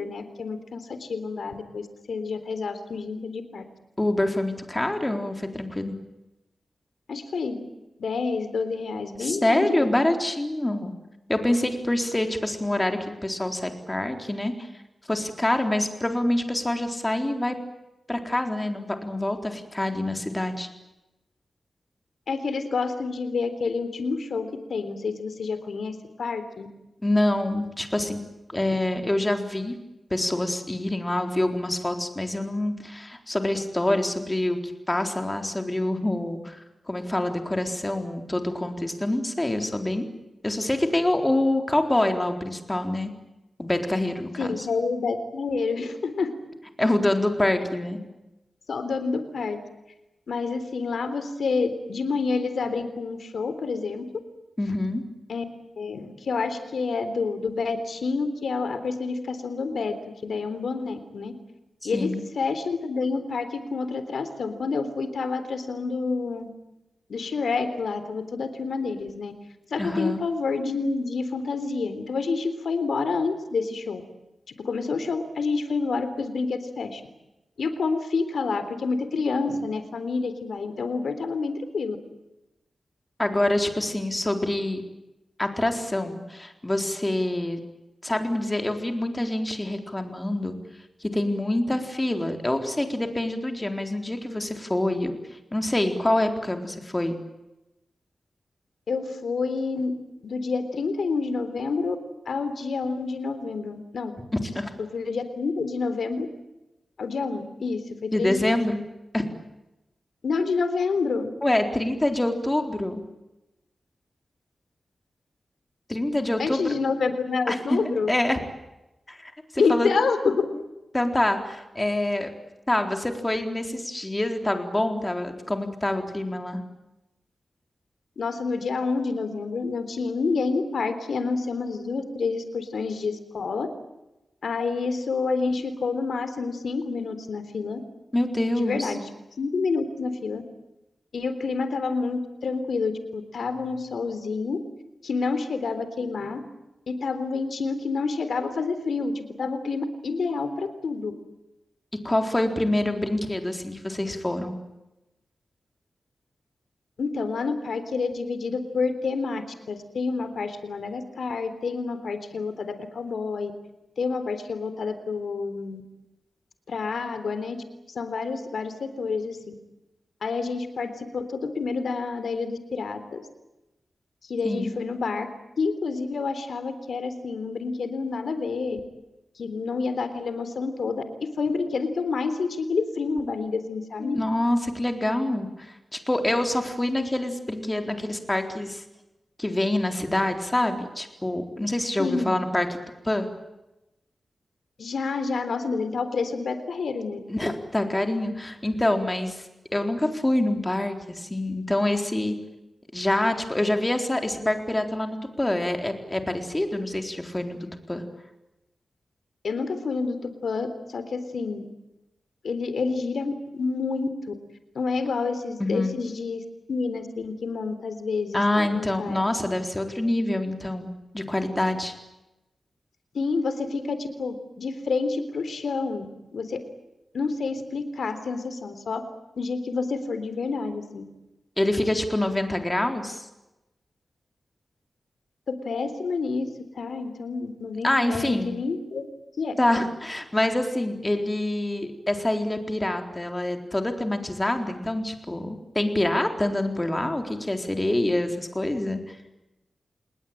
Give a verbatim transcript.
né, porque é muito cansativo andar depois que você já tá exausto o dia inteiro de parto. O Uber foi muito caro ou foi tranquilo? Acho que foi dez, doze reais, bem Sério? baratinho. Eu pensei que por ser, tipo assim, um horário que o pessoal sai do parque, né, fosse caro, mas provavelmente o pessoal já sai e vai pra casa, né, não, não volta a ficar ali na cidade. É que eles gostam de ver aquele último show que tem. Não sei se você já conhece o parque. Não, tipo assim, é, eu já vi pessoas irem lá, eu vi algumas fotos, mas eu não. Sobre a história, sobre o que passa lá, sobre o, o- como é que fala, a decoração, todo o contexto, eu não sei, eu sou bem. Eu só sei que tem o, o cowboy lá, o principal, né? O Beto Carreiro, no Sim, que é caso. o Beto Carreiro. É o dono do parque, né? Só o dono do parque. Mas assim, lá você. De manhã eles abrem com um show, por exemplo. Uhum. Que eu acho que é do, do Betinho, que é a personificação do Beto, que daí é um boneco, né? E eles Sim. fecham também o parque com outra atração. Quando eu fui, tava a atração do, do Shrek lá, tava toda a turma deles, né? Só que eu tenho Aham. pavor de, de fantasia. Então a gente foi embora antes desse show. Tipo, começou o show, a gente foi embora porque os brinquedos fecham. E o povo fica lá, porque é muita criança, né? Família que vai. Então o Uber tava bem tranquilo. Agora, tipo assim, sobre atração, você sabe me dizer? Eu vi muita gente reclamando que tem muita fila. Eu sei que depende do dia, mas no dia que você foi, eu, eu não sei qual época você foi. Eu fui do dia trinta e um de novembro ao dia um de novembro. Não, eu fui do dia trinta de novembro ao dia um. Isso, foi De três dias. dezembro? Não, de novembro. Ué, trinta de outubro? Trinta de Antes outubro? de novembro, não é outubro? É, você falou. Então, Então tá. É, tá, você foi nesses dias e tava bom? Tava, como é que tava o clima lá? nossa, no dia um de novembro não tinha ninguém no parque, a não ser umas duas, três excursões de escola. Aí isso a gente ficou no máximo cinco minutos na fila. Meu De verdade, Deus. tipo, cinco minutos na fila. E o clima tava muito tranquilo, tipo, tava um solzinho que não chegava a queimar e tava um ventinho que não chegava a fazer frio, tipo, tava o clima ideal pra tudo. E qual foi o primeiro brinquedo assim que vocês foram? Então, lá no parque ele é dividido por temáticas. Tem uma parte do Madagascar, tem uma parte que é voltada para cowboy, tem uma parte que é voltada para água, né? Tipo, são vários, vários setores, assim. Aí a gente participou todo o primeiro da, da Ilha dos Piratas, que daí a gente foi Sim. no barco, que inclusive eu achava que era, assim, um brinquedo nada a ver, que não ia dar aquela emoção toda. E foi o brinquedo que eu mais senti aquele frio na barriga, assim, sabe? Nossa, que legal. Tipo, eu só fui naqueles brinquedos, naqueles parques que vêm na cidade, sabe? Tipo, não sei se você já ouviu falar no Sim. Parque Tupã. Já, já, nossa, mas ele tá o preço do Beto Carreiro, né? Tá carinho. Então, mas eu nunca fui num parque assim. Então esse já, tipo, eu já vi essa, esse parque pirata lá no Tupã. É, é, é parecido? Não sei se já foi no do Tupã. Eu nunca fui no do Tupã, só que assim, ele, ele gira muito. Não é igual esses, Uhum. esses de esquina, assim, que monta às vezes, Ah, sabe, no então, parque. nossa, deve ser outro nível, então, de qualidade. Sim, você fica, tipo, de frente pro chão. Você, não sei explicar a sensação, só no dia que você for de verdade, assim. Ele fica tipo noventa graus? Tô péssima nisso, tá? Então, noventa Ah, graus, não sei enfim, nem o que é. tá. Mas assim, ele. Essa ilha pirata, ela é toda tematizada? Então, tipo, tem pirata andando por lá? O que que é? Sereia, essas coisas?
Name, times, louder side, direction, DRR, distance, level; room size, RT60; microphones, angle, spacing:
voice 1, 0.0-3.6 7.1-7.7 8.0-10.0 22.3-26.7 44.4-46.3 48.7-49.6 50.3-54.1 55.3-55.4 55.8-61.3 61.8-66.5 67.1-69.3 69.7-74.0 74.5-77.0 77.6-82.0 98.9-99.9 100.2-102.0 102.3-104.1 104.8-106.3 107.0-108.6 110.2-111.3 116.4-118.1 119.6-120.5 128.2-133.7 134.4-137.8 138.6-139.1 139.4-140.4 141.1-144.6 145.0-146.4 146.9-151.1 157.0-163.5 164.0-165.8 166.7-169.5 170.2-173.2 174.2-175.3 175.6-178.8 179.4-184.2 192.0-192.4 194.8-197.2 209.4-211.7 212.4-214.3 214.8-216.4 216.7-219.2 223.1-226.1 226.3-226.6 227.1-229.0 229.4-231.0 235.5-236.5 236.7-239.1 239.4-239.5, left 4 dB, 80° left, 11 dB, 3.7 m, -28 dB
voice 2, 4.0-6.0 9.2-10.9 11.3-14.5 15.1-17.6 18.1-20.7 27.0-28.2 28.5-29.8 30.1-34.6 34.9-36.6 36.9-40.1 40.4-43.1 43.6-44.7 46.8-48.0 54.6-55.0 61.8-62.2 69.8-70.2 83.2-84.8 85.4-87.6 88.0-90.5 91.0-95.1 95.5-97.2 104.5-104.7 108.1-108.8 109.1-109.3 111.4-113.0 115.9-116.7 117.5-118.4 119.1-119.9 120.9-122.3 122.7-126.6 138.1-138.9 152.0-154.6 174.4-174.7 184.0-188.8 189.4-192.7 193.0-193.3 197.3-199.4 199.7-202.3 202.9-208.0 215.6-215.9 218.3-221.9 231.6-233.2 237.8-238.5 239.6-249.2, left 1 dB, 20° left, 5 dB, 4.0 m, -26 dB
28.5 x 20.5 x 9.0 m, 0.96 s
wide cardioid pair, 95°, 0 cm